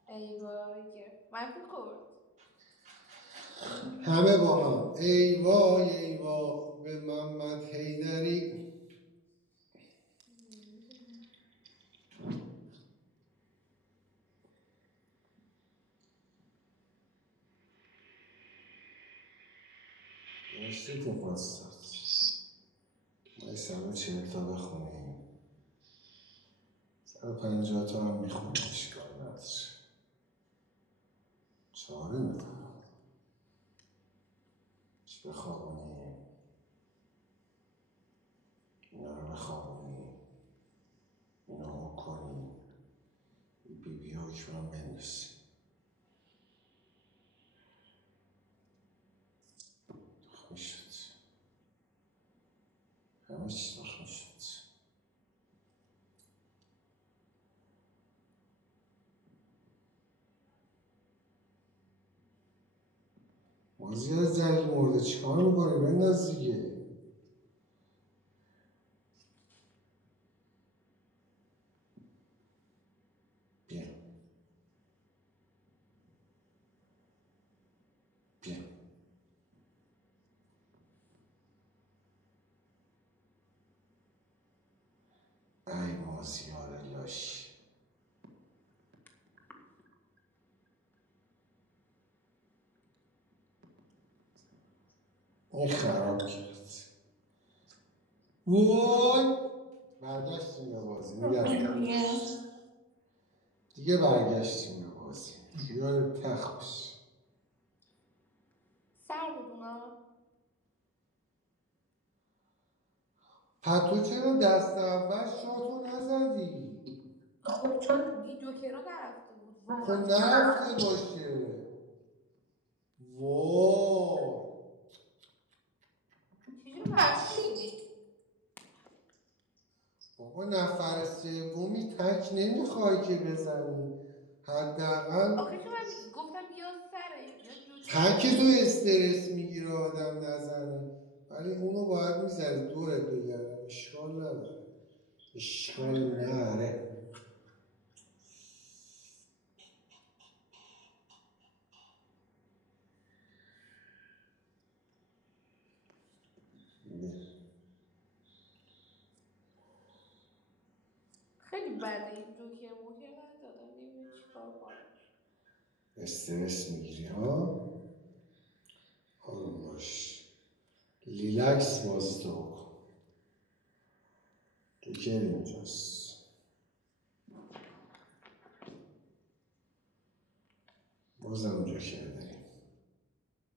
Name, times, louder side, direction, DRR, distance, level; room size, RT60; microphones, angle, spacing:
voice 1, 0.1-2.0 10.3-11.2 32.4-32.6 48.7-48.8 69.5-69.6 109.0-109.9 117.4-120.8 126.6-127.7 128.7-128.9 135.4-138.7 145.7-146.7 147.1-147.3 161.4-164.9 177.5-178.7, left 1 dB, 10° left, 1 dB, 1.9 m, -45 dB
voice 2, 2.8-8.5 20.5-22.1 23.4-25.1 27.2-29.7 31.7-32.7 35.1-36.1 38.9-40.1 41.5-42.5 43.6-45.3 50.3-51.1 53.3-54.6 63.8-66.7 73.7-73.9 78.4-78.6 85.7-87.5 95.5-96.2 96.4-96.8 98.5-99.3 100.0-101.6 102.0-102.4 103.7-106.9 113.6-116.8 119.8-121.6 123.0-124.4 130.2-133.9 134.4-135.4 137.8-140.8 141.3-144.5 145.3-146.7 149.6-149.7 150.5-150.7 156.8-157.1 164.1-164.2 164.7-164.8 166.0-167.5 169.2-170.2 171.1-172.6 174.8-176.1 181.2-182.4, right 1 dB, 35° right, -1 dB, 1.5 m, -31 dB
voice 3, 18.4-19.2 19.5-21.0 21.9-22.3 28.6-28.7 53.8-54.0 98.9-99.0 101.2-102.3 105.5-105.7 117.4-117.6 117.9-118.1 119.7-120.5 120.8-121.0 126.8-127.7 177.3-177.4, right 3 dB, 50° right, 2 dB, 1.6 m, -33 dB
11.0 x 6.4 x 8.0 m, 1.2 s
head